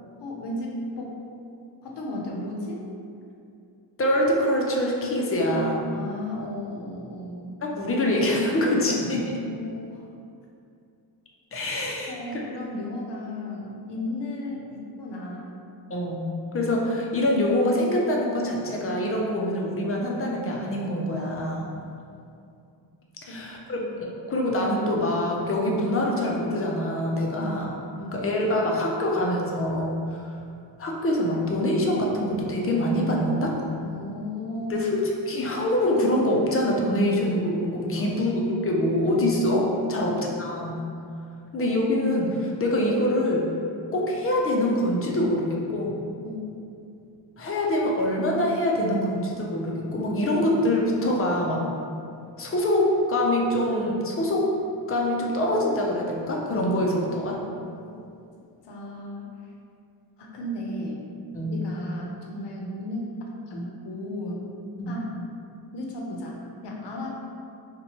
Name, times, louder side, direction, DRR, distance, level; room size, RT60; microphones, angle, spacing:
voice 1, 0.2-1.2 1.8-2.8 5.5-7.5 8.9-9.0 9.5-10.1 12.1-15.5 23.3-23.4 23.7-23.9 27.3-27.6 28.0-28.3 33.8-34.9 38.0-38.2 39.9-40.2 46.2-46.4 57.7-57.9 58.6-59.3 60.2-61.0 61.4-63.1 63.5-64.4 64.9-65.0 65.7-66.4 66.6-67.1, left 1 dB, 75° left, -2 dB, 0.7 m, -34 dB
voice 2, 4.0-5.8 7.6-9.2 11.5-12.1 15.9-21.7 23.2-27.7 28.1-30.3 30.8-33.5 34.7-40.8 41.5-43.5 43.9-45.9 47.4-51.6 52.4-54.5 54.9-57.4 61.3-61.5 64.8-64.9, left 1 dB, 35° left, -1 dB, 0.4 m, -25 dB
4.1 x 2.2 x 2.9 m, 2.5 s
wide cardioid pair, 150°, 42 cm